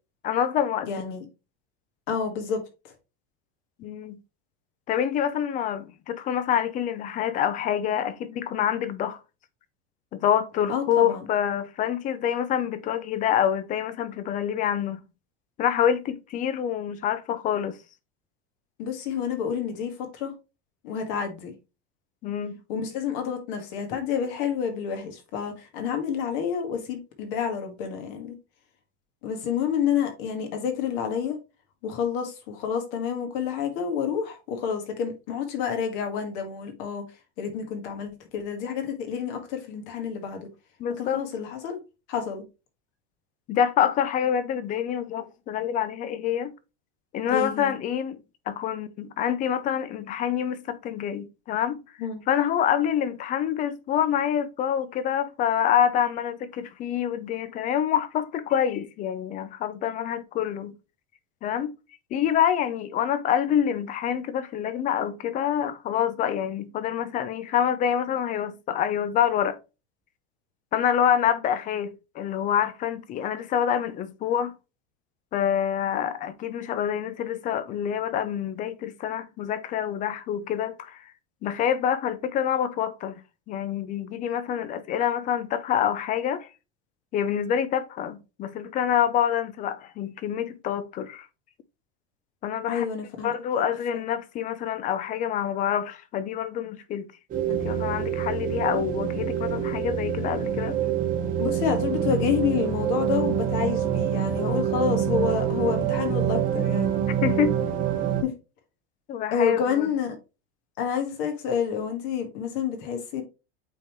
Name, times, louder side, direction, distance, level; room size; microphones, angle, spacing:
voice 1, 0.2-0.9 3.8-4.2 4.9-9.2 10.1-15.0 15.6-17.8 22.2-22.6 40.8-41.2 43.5-46.5 47.1-48.2 48.5-51.8 52.3-60.8 61.4-61.7 62.1-69.6 70.7-74.5 75.3-81.1 81.4-83.2 83.5-86.5 87.1-91.3 92.4-92.9 93.2-97.1 97.5-100.8 107.2-107.5 109.1-109.9, left 9 dB, 25° left, 0.5 m, -26 dB
voice 2, 0.8-1.3 2.1-2.6 10.7-11.3 18.8-20.3 20.8-21.5 22.7-28.4 29.2-31.4 31.8-37.0 37.4-40.5 41.0-41.8 42.1-42.4 47.3-47.8 52.0-52.3 92.7-93.7 101.4-107.0 108.2-108.3 109.3-110.2 110.8-113.2, left 7 dB, 60° left, 1.8 m, -29 dB
sound 1, 97.3-108.2, right 9 dB, 25° right, 1.1 m, -26 dB
8.4 x 3.7 x 3.0 m
supercardioid pair, 160°, 30 cm